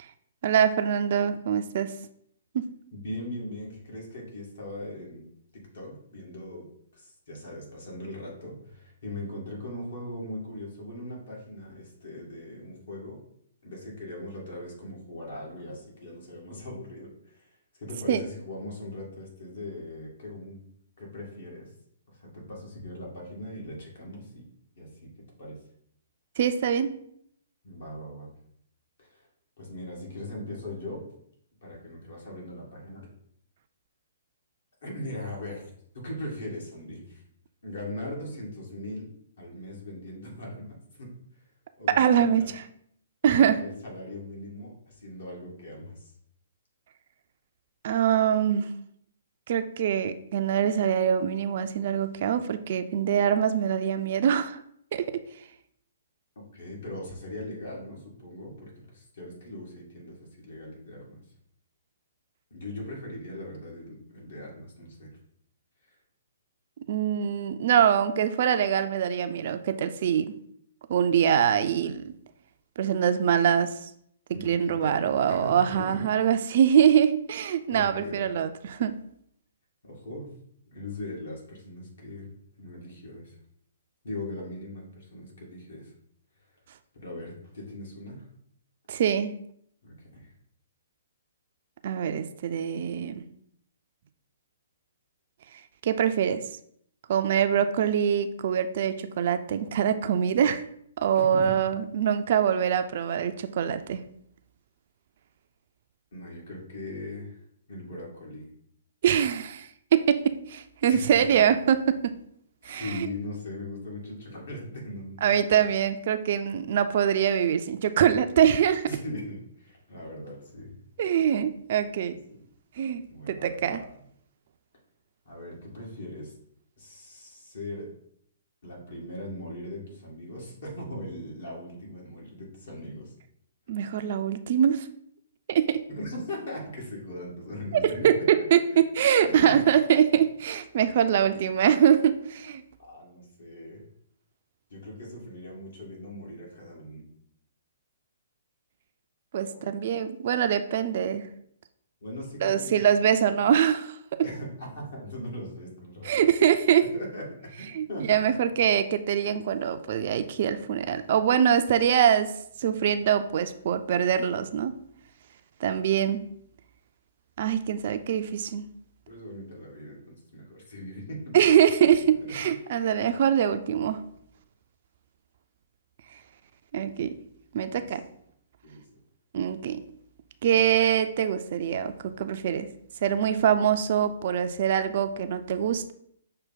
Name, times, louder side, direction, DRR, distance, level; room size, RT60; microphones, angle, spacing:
voice 1, 0.4-1.9 2.5-2.7 18.1-18.2 26.4-27.0 42.0-42.6 43.2-43.6 47.8-48.7 49.5-54.6 54.9-55.2 66.9-70.3 70.9-72.1 72.8-73.9 74.4-79.0 88.9-89.3 91.8-93.3 95.8-96.4 97.1-100.6 101.0-104.0 109.0-112.2 112.6-112.9 115.2-118.9 121.0-122.1 122.8-123.8 133.7-134.9 135.5-135.8 138.0-142.6 149.3-151.3 152.4-154.3 156.0-156.9 157.7-162.3 162.6-164.8 165.6-166.3 167.4-168.7 171.3-174.0 176.7-177.2 177.5-178.0 179.3-179.8 180.4-182.7 183.0-185.9, right 9 dB, 50° right, 9 dB, 0.3 m, -24 dB
voice 2, 2.9-5.3 5.5-13.2 13.6-17.5 17.8-20.6 21.0-21.7 22.1-24.5 24.8-25.1 25.4-25.6 27.6-28.4 29.0-29.2 29.6-31.1 31.6-33.1 34.8-37.2 37.6-39.1 39.4-41.1 41.8-42.5 43.2-46.1 56.5-61.2 62.5-65.1 65.9-66.0 74.3-76.0 77.7-78.2 79.8-80.3 80.7-82.3 82.6-83.4 84.0-85.9 86.9-88.3 89.8-90.3 101.1-101.6 106.1-107.4 107.7-108.5 110.9-111.5 112.6-115.7 118.9-120.7 122.1-122.4 123.1-123.9 125.3-126.3 126.8-127.9 128.6-133.1 135.9-138.1 138.7-138.8 139.3-139.6 142.8-143.8 144.7-147.1 149.5-149.8 152.0-152.8 154.2-156.3 156.9-157.2 157.6-158.1 169.1-171.4 172.5-172.6 177.6-177.9 178.6-178.8, left 1 dB, 60° left, -2 dB, 1.8 m, -39 dB
6.3 x 2.2 x 3.8 m, 0.69 s
figure-of-eight pair, 125°, 0 cm